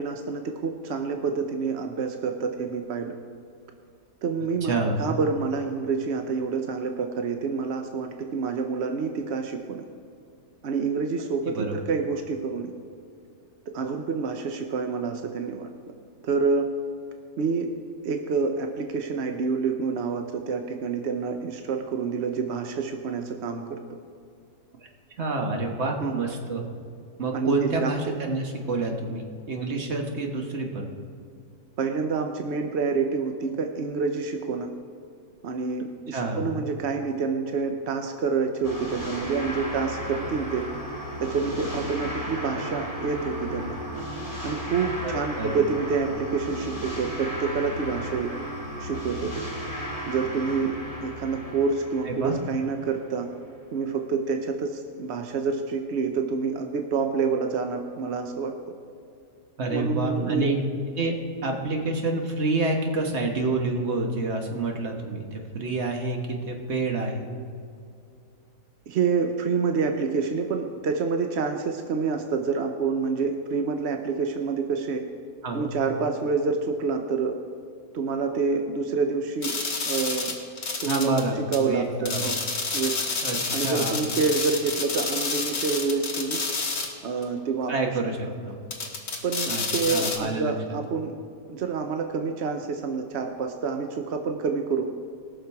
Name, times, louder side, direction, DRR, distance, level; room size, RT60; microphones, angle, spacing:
voice 1, 0.0-3.2 4.2-4.7 5.0-9.8 10.6-12.7 13.7-15.7 16.2-16.7 17.4-17.7 18.0-23.8 26.0-26.2 27.3-28.1 31.8-34.7 35.4-40.6 41.2-43.8 44.4-48.3 48.8-49.4 50.1-53.3 53.7-58.5 59.7-60.5 68.9-75.0 75.5-77.3 77.9-79.6 79.9-80.3 80.8-82.4 82.7-82.9 83.5-86.4 87.0-87.7 89.2-91.2 91.5-94.9, right 5 dB, 60° right, 5 dB, 0.7 m, -27 dB
voice 2, 4.6-5.0 11.5-11.8 25.2-26.6 27.2-30.9 36.1-36.5 45.0-45.6 52.1-52.4 59.6-60.5 60.9-61.1 61.4-67.3 75.4-75.7 80.9-82.2 83.2-84.0 87.7-88.6 89.5-90.8, right 3 dB, 45° right, 2 dB, 1.4 m, -28 dB
sound 1, 38.6-53.0, equal, 10° left, 2.4 m, -34 dB
sound 2, 79.4-81.2 81.5-81.6 82.1-86.9 87.2-87.3 88.7-90.2, left 4 dB, 60° left, 2.0 m, -29 dB
19.0 x 6.6 x 4.6 m, 2.4 s
omnidirectional pair, 1.8 m